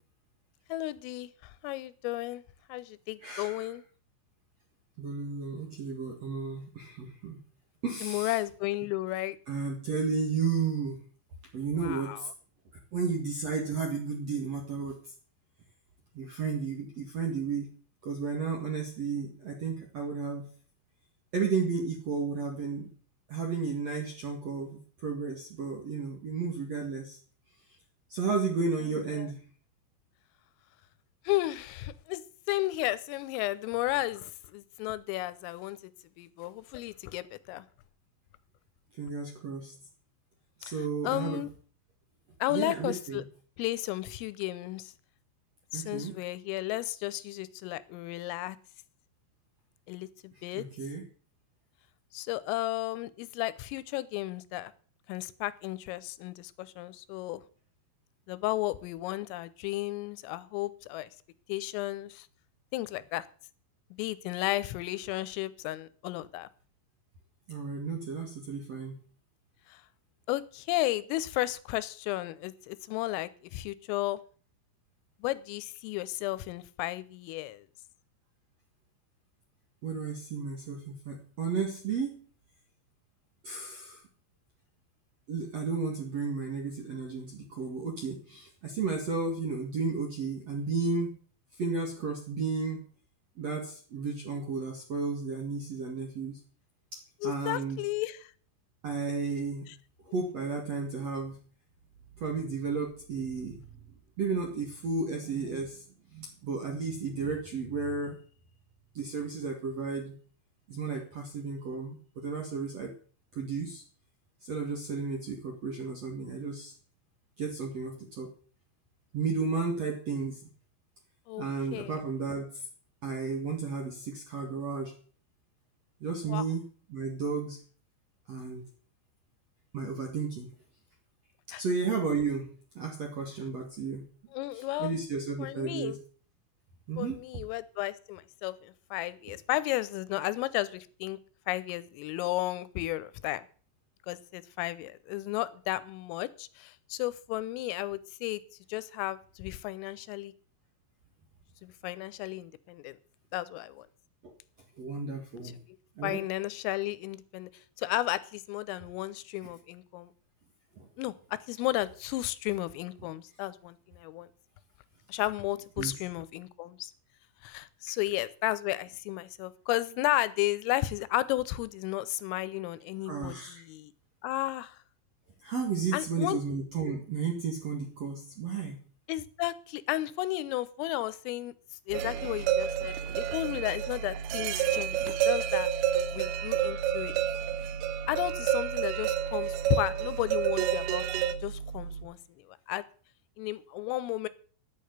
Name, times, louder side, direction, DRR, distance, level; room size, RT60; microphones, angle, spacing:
voice 1, 0.7-2.4 2.7-3.8 8.0-9.4 11.8-12.3 28.8-29.3 31.3-35.9 36.2-37.7 40.6-40.7 41.0-41.5 42.4-43.2 43.6-44.9 45.7-48.6 49.9-50.7 52.1-54.7 55.1-57.4 58.3-61.1 61.5-62.3 62.7-63.3 63.9-66.5 69.7-69.8 70.3-74.2 75.2-77.7 97.2-98.3 99.7-99.8 121.3-121.4 121.7-121.9 126.3-126.4 131.5-131.6 134.3-134.9 135.4-136.0 137.0-141.2 141.5-143.5 144.1-148.4 148.7-150.3 151.6-153.0 153.3-153.9 155.7-155.8 156.0-157.5 157.8-160.1 161.0-164.3 165.1-166.9 167.4-173.9 174.2-174.8 175.9-176.4 179.1-181.5 181.9-185.7 186.1-187.1 188.1-191.0 191.4-192.8 193.4-194.3, left 17 dB, 85° left, 16 dB, 3.4 m, -33 dB
voice 2, 3.2-3.7 5.0-7.4 7.8-8.4 9.5-11.0 11.5-12.3 12.9-15.0 16.1-17.7 18.0-20.5 21.3-22.9 23.3-27.2 28.1-29.4 39.0-39.7 40.6-41.4 42.5-43.2 45.7-46.1 50.5-51.1 67.5-68.9 79.8-82.2 83.4-84.0 85.3-91.2 91.6-92.8 93.4-96.4 96.9-97.8 98.8-99.7 100.1-101.4 102.2-103.6 104.2-105.8 106.1-108.2 108.9-110.2 110.7-113.0 113.3-113.8 114.4-116.7 117.4-118.3 119.1-120.4 121.4-122.7 123.0-124.9 126.0-126.6 126.9-127.6 128.3-128.7 129.7-130.5 131.6-134.0 134.5-136.0 136.9-137.2 154.2-154.3 154.8-155.6 156.0-156.2 160.8-160.9 165.8-165.9 173.1-173.6 175.4-178.8, right 5 dB, 60° right, 2 dB, 1.8 m, -33 dB
sound 1, 181.9-192.0, right 5 dB, 40° right, 2.3 m, -39 dB
sound 2, 181.9-191.3, right 11 dB, 85° right, 3.4 m, -30 dB
10.5 x 8.7 x 8.1 m, 0.43 s
omnidirectional pair, 5.8 m